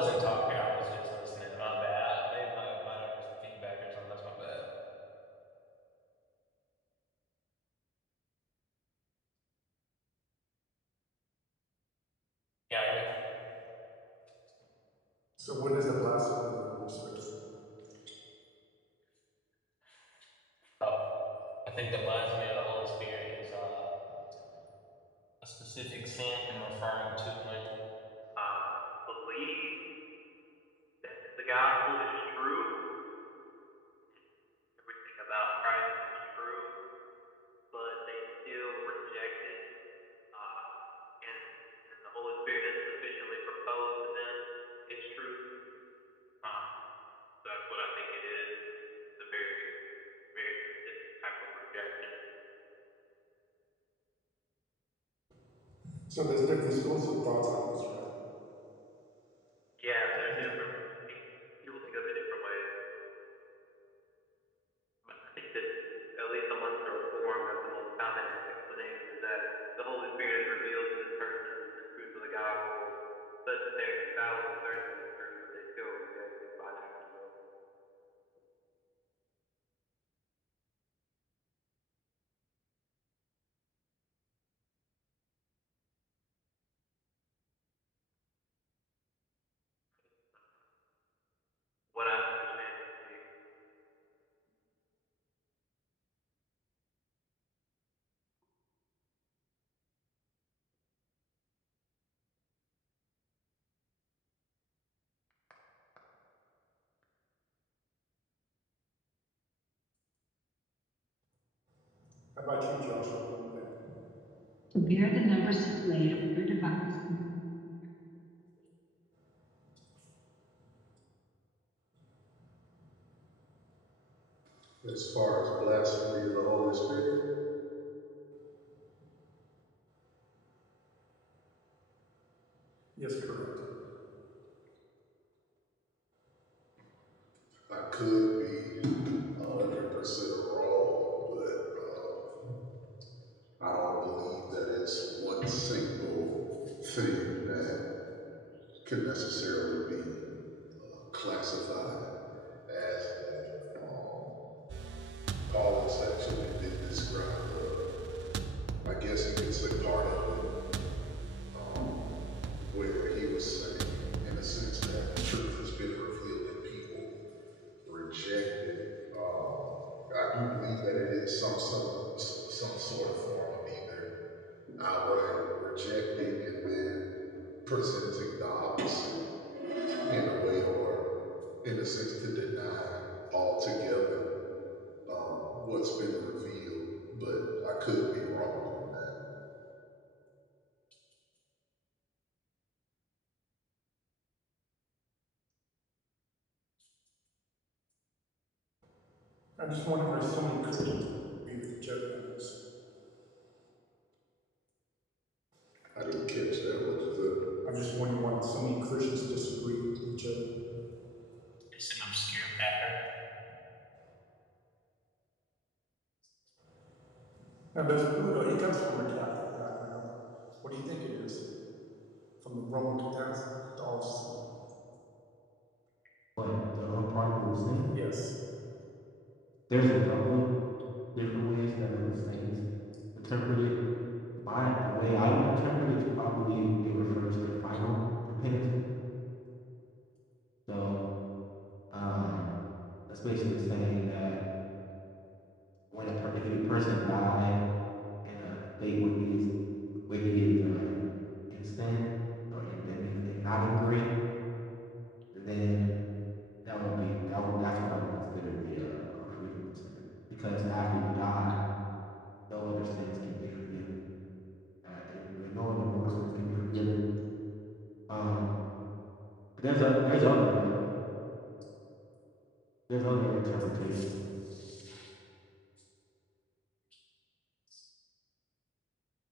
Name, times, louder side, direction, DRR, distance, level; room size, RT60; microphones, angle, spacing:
voice 1, 0.0-4.6 12.7-13.0 19.9-20.0 20.8-21.0 21.8-23.9 25.4-27.7 28.4-29.7 31.0-32.7 35.3-36.1 36.4-36.7 37.7-39.6 40.3-40.8 41.2-41.4 41.9-42.7 43.0-43.4 43.7-44.3 44.9-45.4 46.4-46.7 47.4-48.5 49.2-49.7 50.3-50.5 51.2-52.1 59.8-60.7 61.1-61.2 61.6-62.7 65.1-65.2 65.5-65.6 66.1-69.4 69.8-71.7 72.0-72.9 73.5-76.3 76.6-77.3 91.9-92.7 93.0-93.2 114.7-116.7 117.1-117.2 211.7-212.9 273.9-274.0 274.5-275.1 277.7-277.8, equal, 5° left, -4 dB, 1.2 m, -35 dB
voice 2, 15.4-17.3 55.8-58.1 60.3-60.4 112.4-113.7 133.0-133.5 199.6-200.8 201.5-202.5 207.7-210.5 217.4-217.5 217.7-220.0 220.6-221.4 222.4-223.4 223.8-224.4 227.9-228.3, equal, 25° right, -10 dB, 2.0 m, -34 dB
voice 3, 124.8-127.2 137.7-142.5 143.6-146.3 146.8-147.8 148.8-150.2 150.8-152.1 152.7-154.3 155.3-157.9 158.8-160.8 161.5-162.0 162.7-167.0 167.8-168.8 169.1-169.7 170.1-174.1 174.7-179.2 179.5-181.0 181.6-183.0 183.3-184.2 185.1-189.1 205.9-207.5, right 1 dB, 55° right, -3 dB, 1.4 m, -34 dB
sound 1, 154.7-165.4, right 4 dB, 80° right, 0.4 m, -38 dB
voice 4, 226.4-227.9 229.7-230.5 231.2-232.5 233.2-233.7 234.5-238.0 238.3-238.8 240.7-241.1 241.9-242.6 243.1-244.4 245.9-247.6 248.2-249.4 250.1-251.1 251.5-252.1 252.5-254.1 255.3-255.9 256.6-259.6 260.4-261.6 262.5-264.0 264.8-267.0 268.1-268.5 269.6-270.7 272.9-274.2, equal, 25° left, -4 dB, 1.5 m, -31 dB
10.0 x 5.3 x 4.5 m, 2.8 s
head